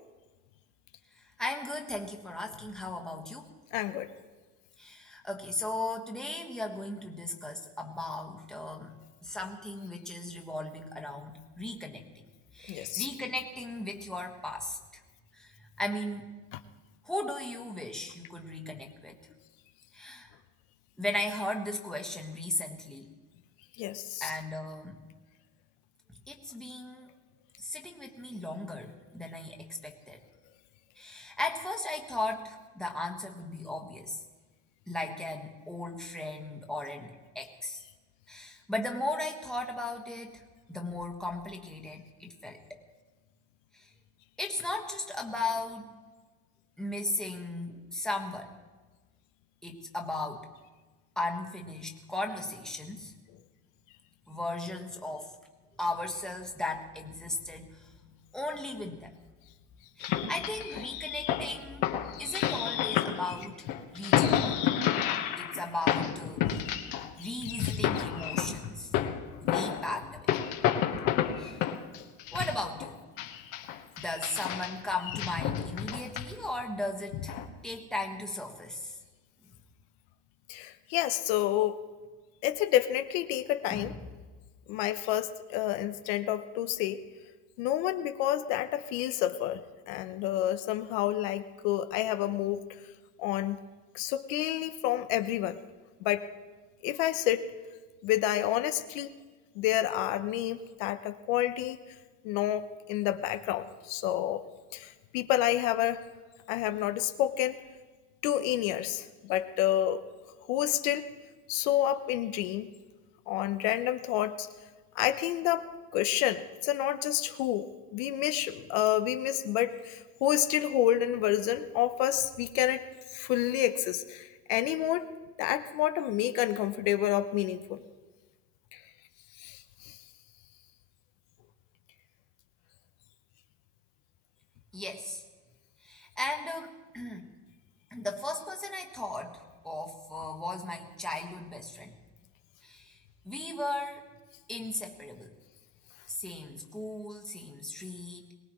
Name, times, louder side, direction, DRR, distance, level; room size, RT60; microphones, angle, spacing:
voice 1, 1.2-3.5 4.8-12.0 12.5-15.0 15.3-16.3 17.0-19.2 19.9-20.4 21.0-23.1 24.2-25.0 26.3-27.1 27.6-30.2 31.0-34.2 34.9-37.8 38.3-40.4 40.7-42.8 43.7-43.9 44.4-45.9 46.8-48.5 49.6-50.5 51.2-53.1 54.3-55.3 55.8-59.1 60.0-61.9 62.2-63.7 63.9-64.5 65.4-66.6 67.2-68.9 69.4-70.3 71.4-71.6 72.3-73.0 74.0-77.4 77.6-79.0 79.4-79.5 83.7-84.0 134.7-135.2 135.8-137.3 137.9-141.9 142.6-143.0 143.2-144.0 144.5-145.3 146.1-148.3, left 2 dB, ahead, 0 dB, 1.4 m, -37 dB
voice 2, 3.7-4.1 12.7-13.1 23.8-24.4 67.2-68.0 74.4-74.5 80.5-81.7 82.4-83.9 84.7-87.0 87.6-89.6 89.9-92.6 93.2-93.6 93.9-95.6 96.0-96.2 96.8-97.4 98.0-99.1 99.6-101.8 102.2-104.4 104.7-106.0 106.5-107.6 108.2-110.0 110.5-111.1 111.5-112.7 113.3-114.5 115.0-115.7 115.9-122.8 123.1-125.1 125.4-127.8 128.7-128.8 129.4-130.0, left 13 dB, 85° left, 9 dB, 0.9 m, -29 dB
sound 1, 60.0-67.1 67.4-72.9 73.2-76.6 77.1-77.5, left 10 dB, 65° left, 1.3 m, -30 dB
22.5 x 18.5 x 3.1 m, 1.3 s
cardioid pair, 140°, 37 cm